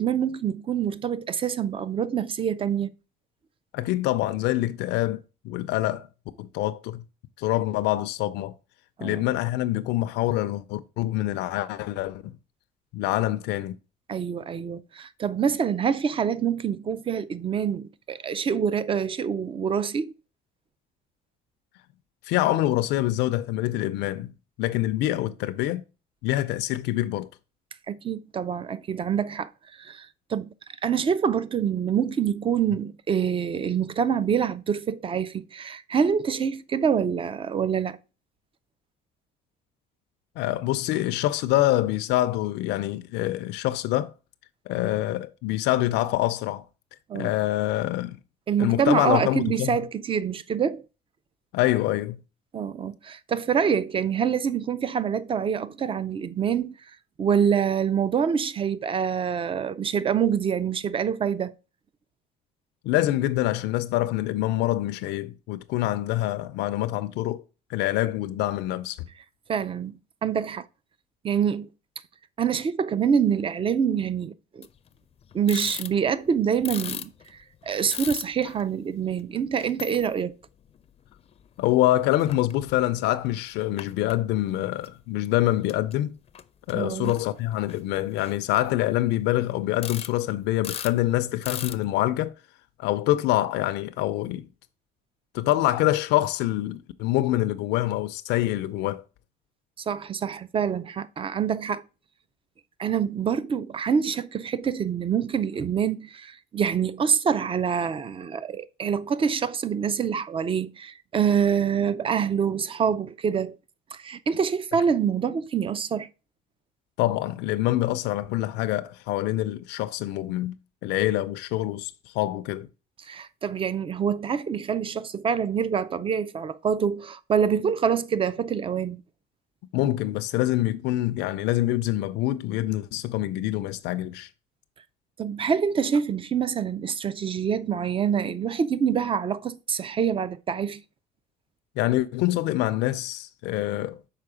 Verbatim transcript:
الاحتمال ممكن يكون مرتبط أساسا بأمراض نفسية تانية؟ أكيد طبعا، زي الاكتئاب والقلق والتوتر، اضطراب ما بعد الصدمة. اه. الإدمان أحيانا بيكون محاولة للهروب من العالم لعالم تاني. أيوة أيوة. طب مثلا هل في حالات ممكن يكون فيها الإدمان آه، شيء ورا... آه، شيء وراثي؟ في عوامل وراثية بتزود احتمالية الإدمان، لكن البيئة والتربية ليها تأثير كبير برضه. أكيد طبعا، أكيد عندك حق. طب أنا شايفة برضو إن ممكن يكون آه، المجتمع بيلعب دور في التعافي. هل أنت شايف كده ولا ولا لأ؟ آه، بصي، الشخص ده بيساعده، يعني آه، الشخص ده آه، بيساعده يتعافى أسرع. اه. آه، المجتمع المجتمع لو اه كان أكيد بيساعد متفاهم. كتير، مش كده؟ أيوه أيوه. اه اه. طب في رأيك يعني هل لازم يكون في حملات توعية أكتر عن الإدمان، ولا الموضوع مش هيبقى مش هيبقى مجدي، يعني مش هيبقى له فايدة؟ لازم جدا عشان الناس تعرف إن الإدمان مرض مش عيب، وتكون عندها معلومات عن طرق العلاج والدعم النفسي. فعلا عندك حق. يعني أنا شايفة كمان إن الإعلام يعني مش بيقدم دايما صورة صحيحة عن الإدمان. أنت أنت إيه رأيك؟ هو كلامك مظبوط فعلا، ساعات مش مش بيقدم آه، مش دايما بيقدم آه، اه. صورة صحيحة عن الإدمان. يعني ساعات الإعلام بيبالغ أو بيقدم صورة سلبية بتخلي الناس تخاف من المعالجة، أو تطلع يعني أو تطلع كده الشخص المدمن اللي جواهم أو السيء اللي جواهم. صح صح، فعلا حق. عندك حق. أنا برضو عندي شك في حتة إن ممكن الإدمان يعني يأثر على علاقات الشخص بالناس اللي حواليه، أه بأهله بصحابه كده. أنت شايف فعلا الموضوع ممكن يأثر؟ طبعا الإدمان بيأثر على كل حاجة حوالين الشخص المدمن، العيلة والشغل والصحاب وكده. طب يعني هو التعافي بيخلي الشخص فعلا يرجع طبيعي في علاقاته، ولا بيكون خلاص كده فات الأوان؟ ممكن، بس لازم يكون يعني لازم يبذل مجهود ويبني الثقة من جديد وما يستعجلش. طب هل أنت شايف إن في مثلا استراتيجيات معينة الواحد يبني بها علاقة صحية بعد التعافي؟ يعني يكون صادق مع الناس، آه،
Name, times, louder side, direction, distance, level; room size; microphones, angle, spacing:
voice 1, 0.0-2.9 9.0-9.3 14.1-20.1 27.9-29.5 29.8-30.5 30.8-38.0 47.1-47.3 48.5-50.8 52.5-56.8 57.2-61.5 69.5-70.6 71.2-71.7 72.4-74.7 75.3-80.3 86.7-87.1 99.9-101.8 102.8-113.6 113.9-116.1 123.1-129.0 135.2-140.8, right 7 dB, 30° right, 0.5 m, -26 dB
voice 2, 3.7-6.1 6.4-7.0 7.4-8.5 9.0-12.4 12.9-13.7 22.3-24.3 24.6-25.8 26.2-27.3 40.4-44.1 44.7-46.6 47.1-48.2 48.6-49.8 51.5-52.2 62.8-67.4 67.7-69.0 81.6-86.2 86.7-92.3 92.8-94.5 95.3-99.0 117.0-120.5 120.8-122.7 129.7-134.3 141.8-144.0, left 15 dB, 85° left, 0.5 m, -25 dB
sommerreifen drauf, 74.6-74.9 75.2-76.3 76.6-78.6 79.2-79.3 79.6-80.2 80.7-81.5 81.7-81.8 82.0-83.0 83.3-84.2 84.8-84.9 85.7-86.0 86.3-86.4 86.7-89.3 89.8-90.2 90.4-91.0 91.4-91.8, left 9 dB, 35° left, 0.5 m, -37 dB
5.7 x 4.4 x 4.9 m
cardioid pair, 110°, 17 cm